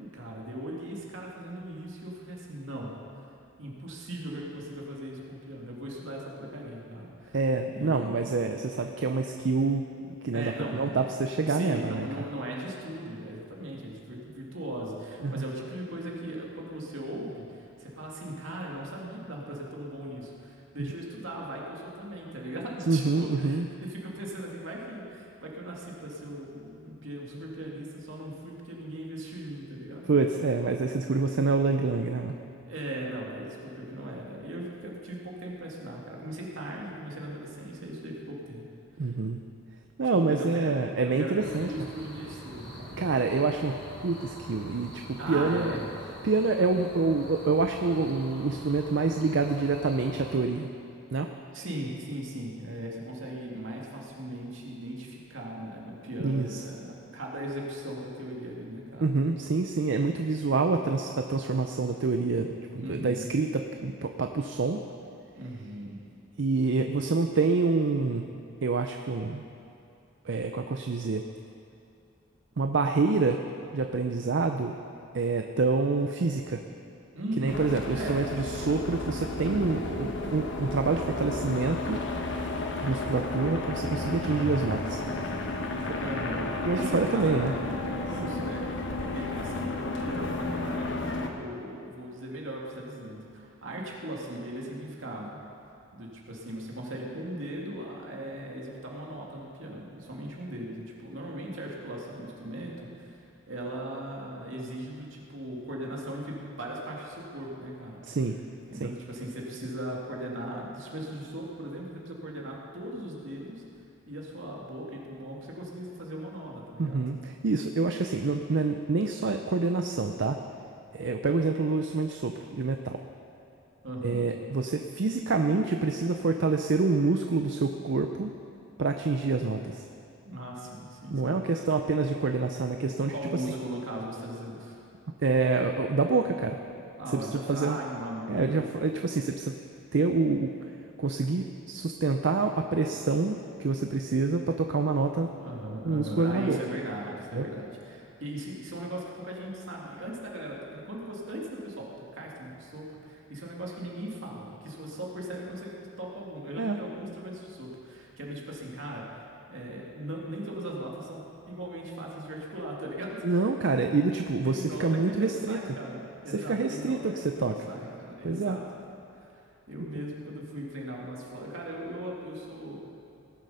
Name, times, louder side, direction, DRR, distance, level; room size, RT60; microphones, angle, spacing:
voice 1, 0.0-2.9 3.6-7.4 7.7-8.3 10.3-11.1 11.4-30.1 32.7-38.7 39.0-39.1 40.1-43.0 45.2-45.9 51.5-59.2 62.8-63.2 65.3-66.0 77.1-78.2 79.4-80.3 84.2-84.6 85.6-87.7 88.1-88.7 89.0-95.4 95.9-103.2 103.5-108.0 108.7-113.6 114.1-117.1 123.8-124.3 130.2-131.3 132.9-134.8 136.9-138.8 145.4-159.0 159.5-163.2 164.5-168.6 169.7-172.8, right 1 dB, 85° right, -2 dB, 2.3 m, -38 dB
voice 2, 7.3-9.8 10.2-12.1 15.2-15.4 22.9-23.7 30.1-32.4 39.0-39.4 40.0-41.7 43.0-43.8 44.0-45.7 46.2-50.7 51.1-51.3 56.2-56.6 59.0-64.8 66.4-68.3 68.6-69.4 70.3-71.2 72.6-73.4 73.7-74.7 75.1-76.6 77.4-82.0 82.8-85.0 86.6-87.5 108.0-108.4 108.8-108.9 116.8-120.4 120.9-123.0 124.0-128.3 128.8-129.8 131.1-133.1 135.2-136.6 137.5-137.8 138.3-139.6 139.9-140.5 141.0-145.3 145.9-146.6 147.3-147.5 156.6-156.8 163.2-165.6 166.3-167.5 168.2-168.6, right 3 dB, 65° right, 6 dB, 0.5 m, -27 dB
sound 1, 41.4-50.4, equal, 35° left, 3.5 m, -45 dB
sound 2, 77.5-91.3, left 2 dB, 65° left, 1.1 m, -33 dB
18.5 x 7.6 x 5.6 m, 2.6 s
head